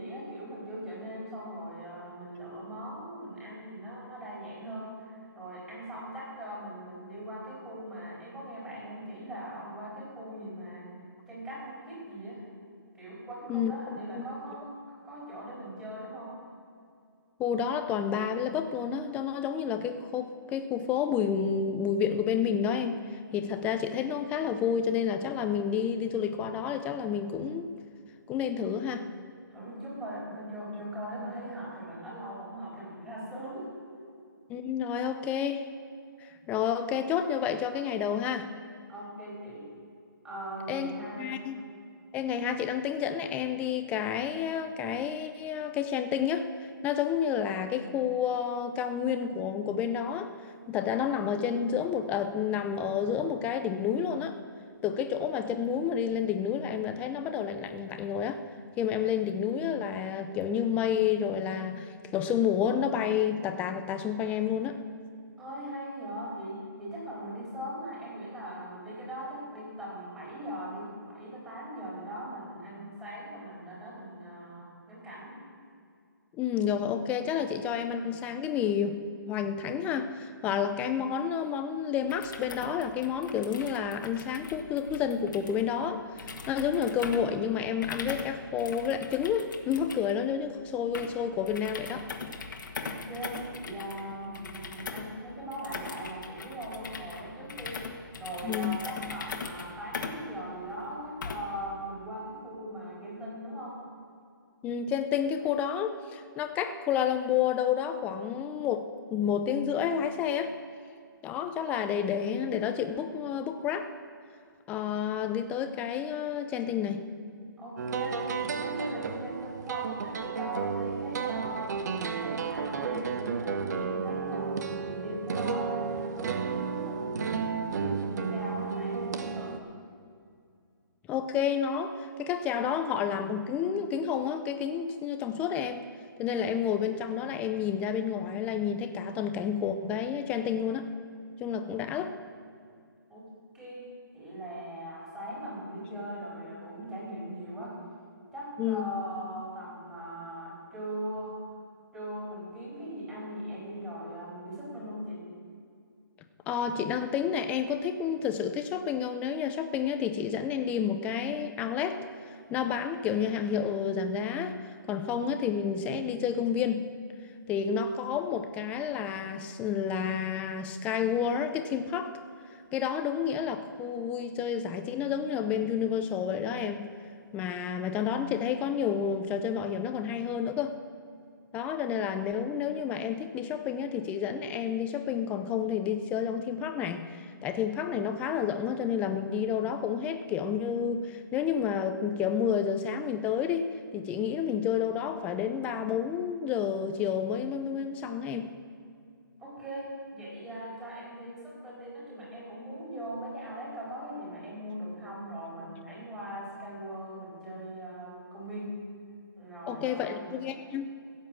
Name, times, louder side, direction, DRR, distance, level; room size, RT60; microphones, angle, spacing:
voice 1, 0.0-10.9 11.3-12.4 12.9-14.7 15.0-16.3 29.5-34.0 38.9-39.7 40.2-41.4 65.4-75.4 92.9-103.8 117.6-127.3 127.6-129.6 141.6-141.8 143.1-143.3 143.5-143.9 144.1-147.7 148.3-151.3 151.9-155.2 199.4-208.8 209.4-210.3, right 1 dB, 10° right, -7 dB, 4.2 m, -40 dB
voice 2, 17.4-23.0 23.3-27.7 28.3-29.1 34.5-35.6 36.2-38.5 40.7-40.9 41.2-41.6 42.1-46.5 46.8-50.3 50.7-54.4 54.8-58.4 58.8-64.8 76.4-92.1 98.4-98.8 104.6-110.5 111.2-113.9 114.7-117.0 131.1-135.8 136.2-140.9 141.4-142.2 148.6-148.9 156.5-164.6 164.9-166.8 167.5-172.1 172.7-176.9 177.3-180.8 181.5-198.5 209.7-210.9, left 8 dB, 10° left, 8 dB, 0.6 m, -30 dB
sound 1, 82.0-101.6, left 4 dB, 60° left, 1.6 m, -41 dB
sound 2, 117.8-129.6, right 5 dB, 50° right, 1.0 m, -32 dB
15.5 x 7.4 x 7.5 m, 2.3 s
hypercardioid pair, 155°, 12 cm